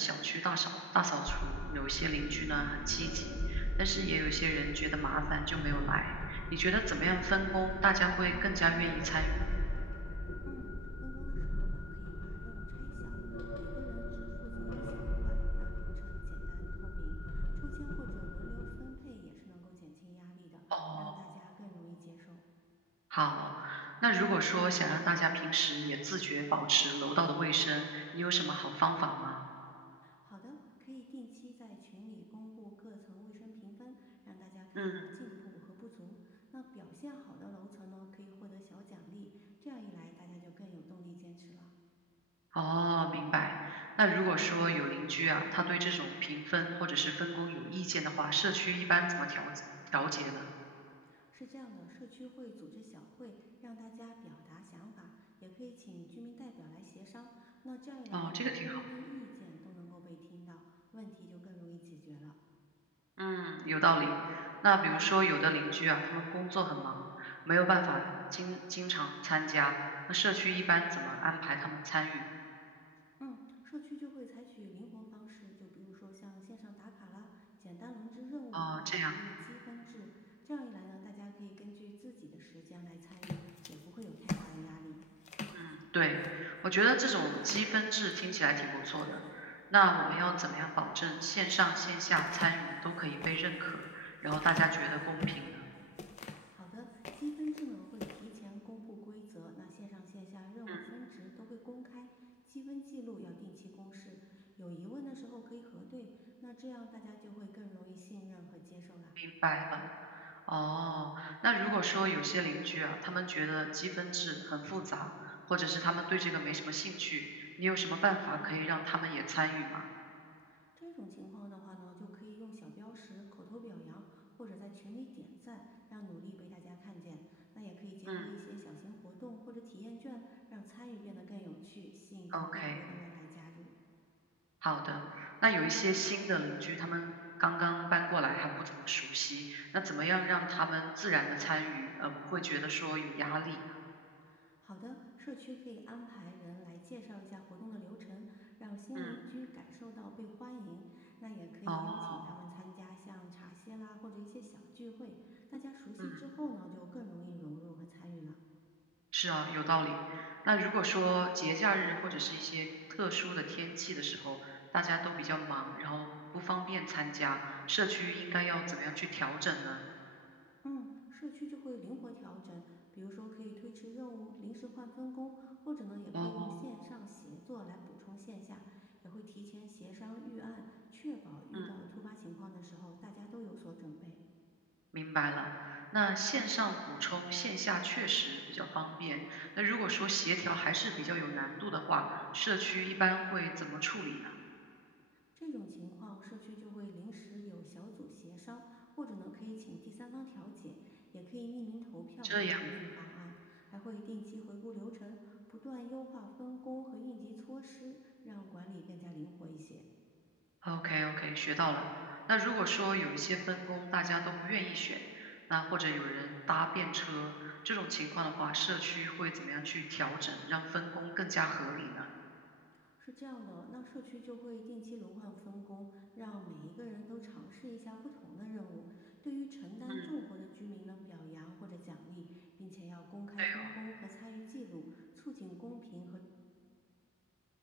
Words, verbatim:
小区大扫大扫除，有些邻居呢很积极，但是也有些人觉得麻烦就没有来。你觉得怎么样分工，大家会更加愿意参与？哦，好。那如果说想让大家平时也自觉保持楼道的卫生，你有什么好方法吗？好的，可以定期在群里公布各层卫生评分，让大家看到嗯。进步和不足。那表现好的楼层呢，可以获得小奖励，这样一来，大家就更有动力坚持了。哦，明白。那如果说有邻居啊，他对这种评分或者是分工有意见的话，社区一般怎么调调节呢？是这样的，社区会组织小会，让大家表达想法，也可以请居民代表来协商。那这样一来哦，这呢，个挺好。大家的意见都能够被听到，问题就更容易解决了。嗯，有道理。那比如说有的邻居啊，他们工作很忙，没有办法经经常参加，那社区一般怎么安排他们参与？嗯，社区就会采取灵活方式，就比如说像线上打卡啦、简单轮值任务，哦，这样。还有实地积分制。这样一来呢，大家可以根据自己的时间来参与，也不会有太大的压力。嗯，对，我觉得这种积分制听起来挺不错的。那我们要怎么样保证线上线下参与都可以被认可，然后大家觉得公平呢？好的，积分制呢会提前公布规则，那线上线下任务分嗯，值都会公开，积分记录要定期公示，有疑问的时候可以核对，那这样大家就会更容易信任和接受啦。明白了。哦，那如果说有些邻居啊，他们觉得积分制很复杂，或者是他们对这个没什么兴趣，你有什么办法可以让他们也参与吗？这种情况的话呢，就可以用小标识、口头表扬，或者在群里点赞，让努力被大家看见。那也可以结合一些嗯小型活动或者体验券，让参与变得更有趣，吸引更多的人来加入。好的，那有一些新的邻居，他们刚刚搬过来，还不怎么熟悉，那怎么样让他们自然的参与，而不会觉得说有压力呢？好的，社区可以安排人来介绍一下活动的流程，让新邻嗯，居感受到被欢迎。那也可以邀请他们哦，参加像茶歇啦或者一些小聚会，大家熟悉之嗯，后呢，就更容易融入和参与了。是啊，有道理。那如果说节假日或者是一些特殊的天气的时候，大家都比较忙，然后不方便参加，社区应该要怎么样去调整呢？嗯，社区就会灵活调整，比如说可以推迟任务、临时换分工，或者呢也可以用线哦，上协作来补充线下，也会提前协商预案，确保遇到嗯。突发情况的时候大家都有所准备。明白了，那线上补充，线下确实比较方便。那如果说协调还是比较有难度的话，社区一般会怎么处理呢？这种情况，社区就会临时有小组协商，或者呢可以请第三方调解，也可以匿名投票这样，来决定方案，还会定期回顾流程，不断优化分工和应急措施，让管理更加灵活一些。OK OK，学到了。那如果说有一些分工大家都不愿意选，那或者有人搭便车这种情况的话，社区会怎么样去调整，让分工更加合理呢？是这样的，那社区就会定期轮换分工，让每一个人都尝试一下不同的任务。对于承担重活嗯，的居民呢，表扬或者奖励，并且要公开对哦。分工和参与记录，促进公平和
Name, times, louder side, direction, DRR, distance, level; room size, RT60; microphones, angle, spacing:
voice 1, 0.0-9.4 20.7-21.1 23.1-29.4 34.7-35.0 42.5-49.5 49.9-50.5 58.1-58.8 63.2-72.2 78.5-79.1 85.5-95.6 100.7-100.9 109.2-119.9 128.1-128.3 132.3-132.8 134.6-137.1 137.4-143.8 149.0-149.1 151.7-152.3 156.0-156.2 159.1-162.7 163.0-166.1 166.3-169.8 176.1-176.5 181.5-181.7 184.9-194.3 202.2-202.6 210.6-222.1 229.9-230.1 233.4-233.6, right 4 dB, 70° right, 4 dB, 1.2 m, -33 dB
sound 1, 1.3-18.7, equal, 85° left, 3.7 m, -38 dB
voice 2, 11.0-20.6 21.0-22.4 30.0-41.7 51.1-62.3 73.2-85.0 96.3-109.2 120.5-133.7 144.3-158.4 170.6-184.2 195.3-209.8 222.8-236.2, equal, 10° left, -1 dB, 1.4 m, -49 dB
sound 2, 83.1-85.6 86.2-86.4 86.7-86.8 87.3-88.2 88.7-89.2 91.0-91.7 92.1-95.5 96.0-96.5 96.9-97.7 97.9-98.2, left 2 dB, 30° left, 0.5 m, -43 dB
26.5 x 18.0 x 2.3 m, 2.6 s
head